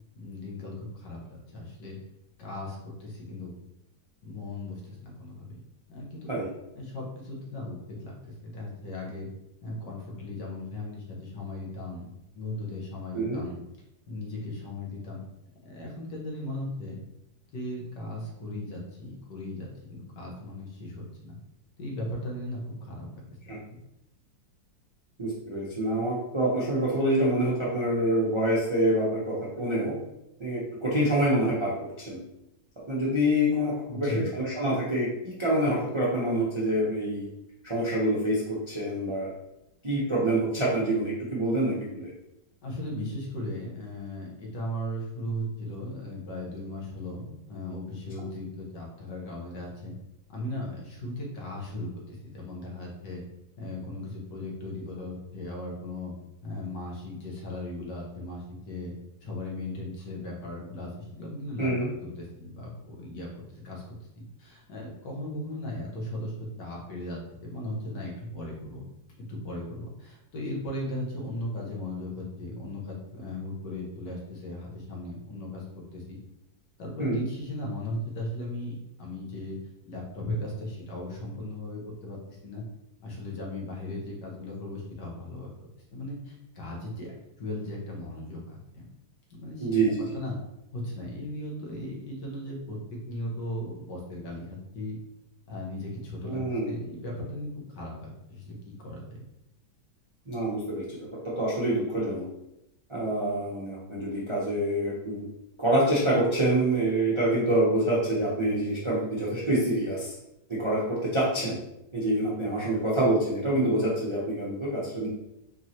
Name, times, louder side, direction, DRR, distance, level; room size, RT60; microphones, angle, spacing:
voice 1, 0.1-2.0 2.4-3.5 4.2-5.5 5.9-6.3 6.7-9.3 9.6-13.6 14.1-15.2 15.6-17.0 17.5-21.3 21.8-23.6 33.9-34.3 42.6-49.9 50.3-53.2 53.6-56.1 56.4-58.9 59.2-61.7 62.0-64.0 64.4-68.9 69.2-76.2 76.8-79.6 79.9-82.6 83.0-85.5 85.9-87.1 87.4-88.8 89.4-90.4 90.7-95.0 95.5-97.5 97.7-99.2, left 1 dB, 75° left, -2 dB, 1.7 m, -37 dB
voice 2, 25.2-30.0 30.4-32.2 32.9-35.1 35.4-37.3 37.6-39.3 39.8-42.1 61.6-61.9 77.0-77.2 89.6-90.1 96.2-96.8 100.3-100.8 101.1-102.3 102.9-105.2 105.6-110.1 110.5-111.6 111.9-115.1, right 1 dB, 35° right, -7 dB, 0.5 m, -26 dB
4.6 x 3.0 x 2.8 m, 0.86 s
omnidirectional pair, 1.9 m